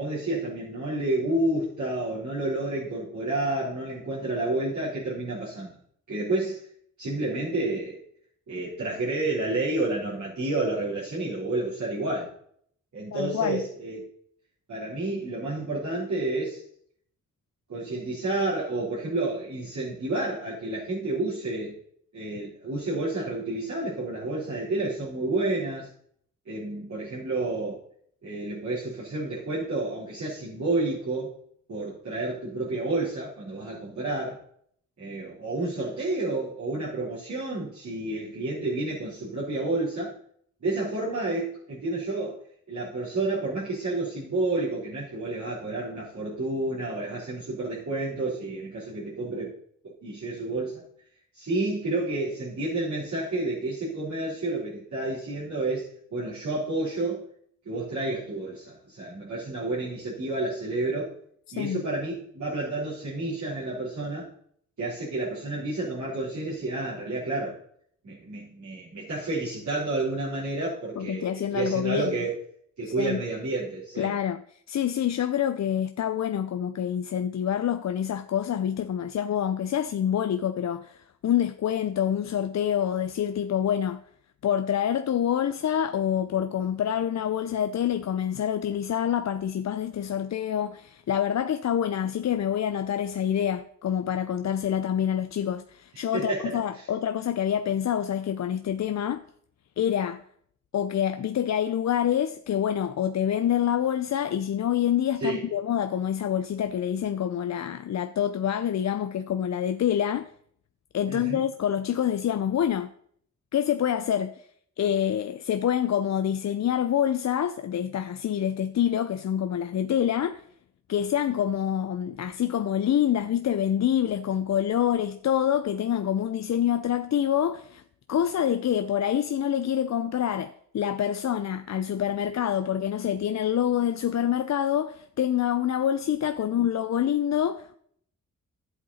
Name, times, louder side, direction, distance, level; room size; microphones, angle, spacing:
voice 1, 0.0-5.8 6.1-6.6 7.0-8.0 8.5-12.3 12.9-14.0 14.7-16.6 17.7-21.8 22.1-25.9 26.5-27.8 28.2-31.4 31.7-34.4 35.0-40.1 40.6-42.4 42.7-49.5 50.0-50.8 51.3-57.2 57.6-61.1 61.5-64.3 64.8-67.6 68.0-72.4 72.8-74.1 96.1-96.8 105.2-105.4 111.1-111.4, right 2 dB, 65° right, 4.1 m, -30 dB
voice 2, 13.1-13.6 61.6-61.8 71.0-72.1 73.0-73.2 74.0-84.0 84.4-99.2 99.8-100.2 100.7-110.3 110.9-112.9 113.5-114.5 114.8-120.4 120.9-127.8 128.1-137.8, left 9 dB, 60° left, 0.5 m, -26 dB
11.5 x 8.0 x 4.2 m
cardioid pair, 85°, 31 cm